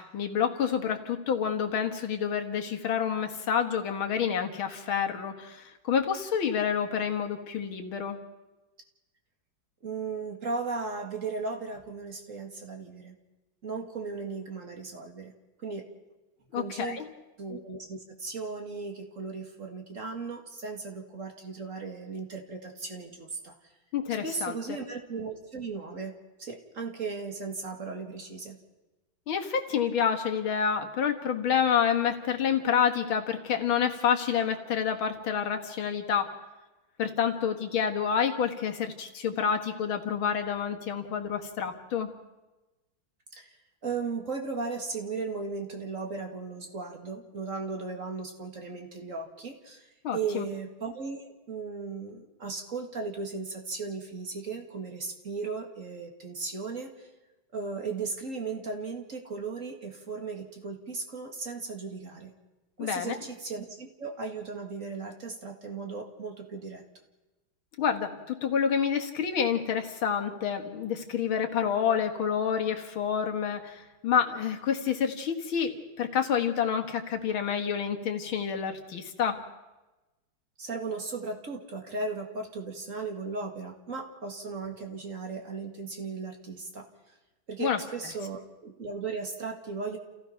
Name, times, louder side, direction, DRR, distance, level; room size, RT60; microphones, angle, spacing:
voice 1, 0.0-8.2 16.5-17.0 23.9-24.8 29.3-36.3 37.0-42.1 50.0-50.4 62.8-63.2 67.8-79.4 87.6-87.8, left 7 dB, 90° left, 5 dB, 2.4 m, -28 dB
voice 2, 9.8-13.2 13.6-15.3 15.6-15.9 16.5-17.0 17.4-23.5 24.2-28.6 43.3-43.6 43.8-57.1 57.5-62.3 62.8-66.8 80.6-86.9 87.5-90.0, right 4 dB, 40° right, 3 dB, 2.4 m, -36 dB
29.0 x 16.0 x 5.8 m, 1.1 s
omnidirectional pair, 2.2 m